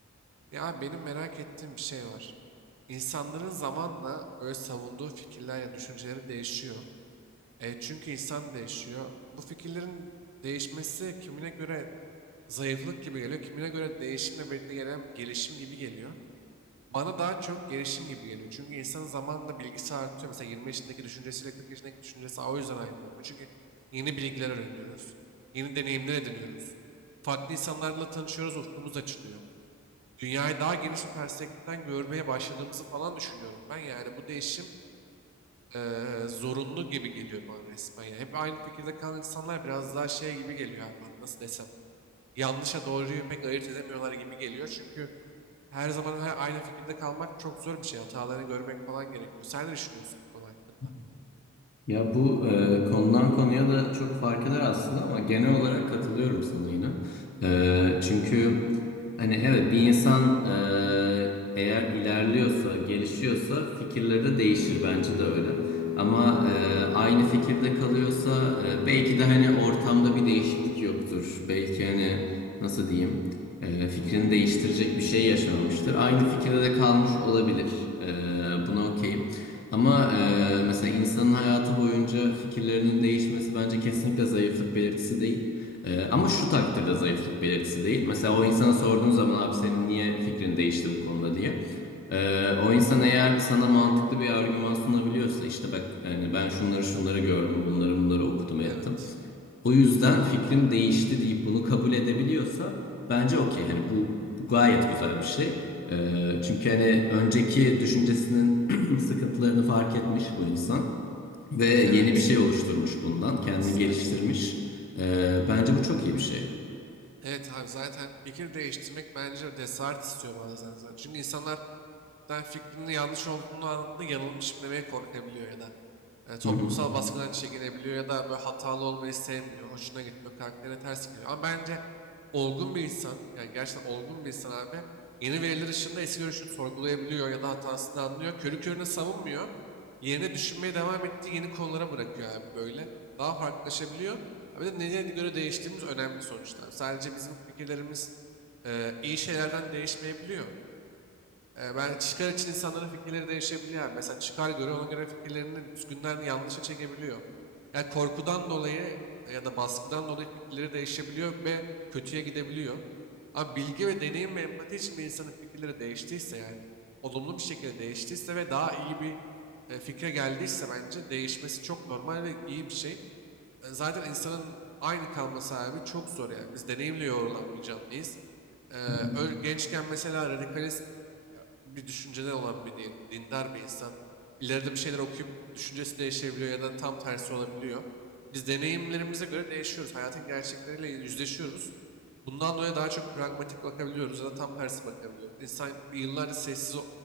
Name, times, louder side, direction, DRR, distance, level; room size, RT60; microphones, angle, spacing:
voice 1, 0.5-2.3 2.9-6.8 7.6-10.1 10.4-11.9 12.5-16.1 16.9-23.5 23.9-25.1 25.5-26.6 27.2-29.4 30.2-34.7 35.7-41.7 42.4-45.1 45.7-46.6 47.0-50.5 98.6-99.1 111.9-112.3 113.6-114.0 117.2-121.6 122.3-125.7 126.3-130.1 130.4-131.8 132.3-134.8 135.2-139.5 140.0-142.9 143.2-144.2 144.5-148.1 148.6-150.5 151.6-157.2 157.7-159.0 159.3-161.6 161.9-162.8 163.3-166.6 167.0-169.1 169.7-173.0 173.6-178.1 178.7-180.8 181.3-183.9 184.4-185.3 185.5-187.8 188.3-191.7 192.3-196.9, right 6 dB, 65° right, 9 dB, 0.3 m, -35 dB
voice 2, 51.9-58.6 59.2-65.6 66.0-72.3 72.6-73.2 73.6-85.4 85.8-91.6 92.1-99.0 99.6-102.8 103.1-104.1 104.4-105.6 105.9-110.9 111.5-114.5 115.0-116.5 126.4-126.7 178.9-179.2, left 3 dB, 45° left, 4 dB, 0.4 m, -25 dB
sound 1, 64.4-71.2 73.9-76.6, left 8 dB, 90° left, 0.7 m, -32 dB
7.5 x 2.9 x 5.2 m, 2.7 s
head